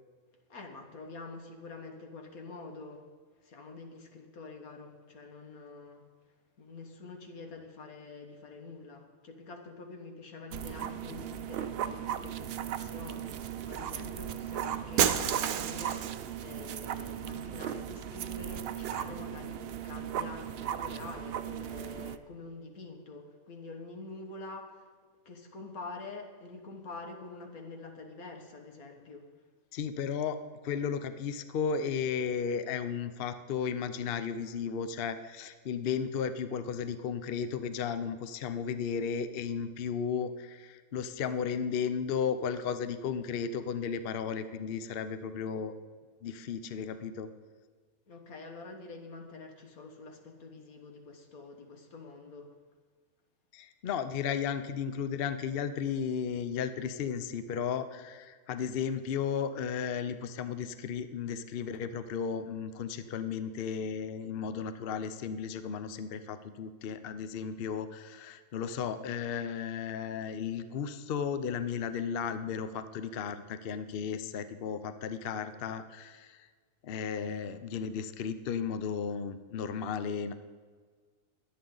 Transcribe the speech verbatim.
Eh, ma troviamo sicuramente qualche modo, siamo degli scrittori, caro, cioè non... nessuno ci vieta di fare, di fare nulla, cioè più che altro proprio mi piaceva l'idea di come un dipinto, quindi ogni nuvola che scompare ricompare con una pennellata diversa, ad esempio. Sì, però quello lo capisco e è un fatto immaginario visivo, cioè il vento è più qualcosa di concreto che già non possiamo vedere e in più lo stiamo rendendo qualcosa di concreto con delle parole, quindi sarebbe proprio difficile, capito? Ok, allora direi di mantenerci solo sull'aspetto visivo di questo, di questo mondo. No, direi anche di includere anche gli altri, gli altri sensi, però ad esempio eh, li possiamo descri- descrivere proprio mm, concettualmente in modo naturale e semplice come hanno sempre fatto tutti. eh. Ad esempio, non lo so, eh, il gusto della mela dell'albero fatto di carta, che anche essa è tipo fatta di carta, eh, viene descritto in modo normale,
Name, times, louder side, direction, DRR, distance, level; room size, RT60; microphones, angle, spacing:
voice 1, 0.5-3.0 3.4-6.0 6.6-24.9 25.3-29.3 48.1-52.5, left 3 dB, 85° left, 3 dB, 1.9 m, -46 dB
sound 1, 10.5-22.2, right 10 dB, 65° right, 0.6 m, -37 dB
Shatter, 15.0-16.3, right 9 dB, 85° right, 1.2 m, -29 dB
voice 2, 29.7-30.4 30.6-45.7 46.2-47.3 53.5-76.5 76.8-80.3, left 7 dB, 55° left, 11 dB, 0.7 m, -34 dB
22.0 x 8.4 x 3.9 m, 1.5 s
omnidirectional pair, 1.5 m